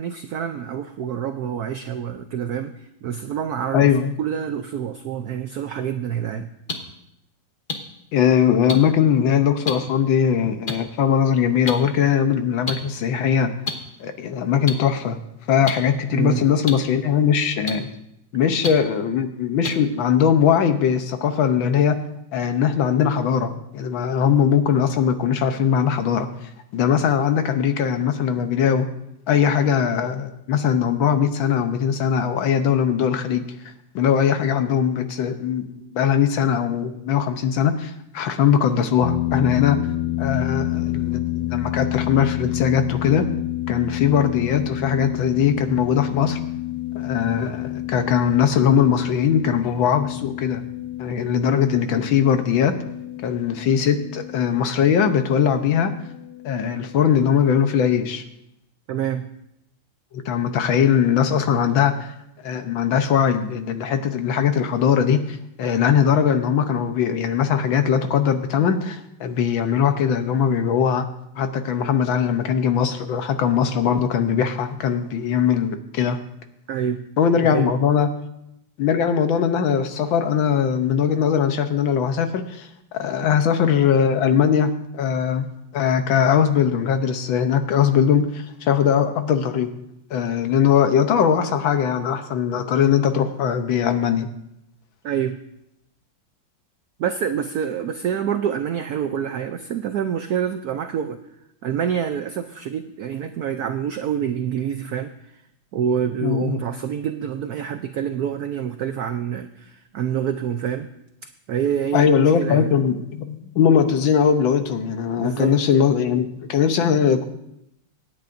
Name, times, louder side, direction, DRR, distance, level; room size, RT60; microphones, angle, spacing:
voice 1, 0.0-3.9 4.2-6.5 16.1-16.5 58.9-59.3 76.7-77.1 77.4-77.7 95.0-95.4 97.0-101.2 101.6-105.4 105.7-110.9 111.5-112.8 115.2-115.5, right 8 dB, 85° right, 8 dB, 0.8 m, -27 dB
voice 2, 3.7-4.1 8.1-13.5 14.0-15.2 15.5-17.9 18.3-22.0 22.3-26.3 26.7-28.9 29.3-33.4 33.9-39.8 40.2-43.2 43.7-46.4 46.9-50.6 51.0-52.7 53.2-55.9 56.4-58.2 60.1-62.1 62.4-71.0 71.4-76.2 77.2-78.1 78.8-82.7 82.9-85.5 85.7-89.7 90.1-94.3 106.2-106.6 111.9-117.2, left 8 dB, 70° left, 8 dB, 1.6 m, -20 dB
sound 1, 6.7-6.8 7.7-7.8 8.7-8.8 9.7-9.8 10.7-10.8 11.7-11.8 12.6-12.7 13.6-13.7 14.7-14.8 15.6-15.7 16.7-16.8 17.7-17.8 18.6-18.7 19.6-19.7, left 3 dB, 30° left, 1.0 m, -26 dB
Dist Chr E oct up, 39.0-57.4, left 15 dB, 90° left, 1.6 m, -29 dB
25.0 x 9.5 x 2.6 m, 0.81 s
omnidirectional pair, 2.3 m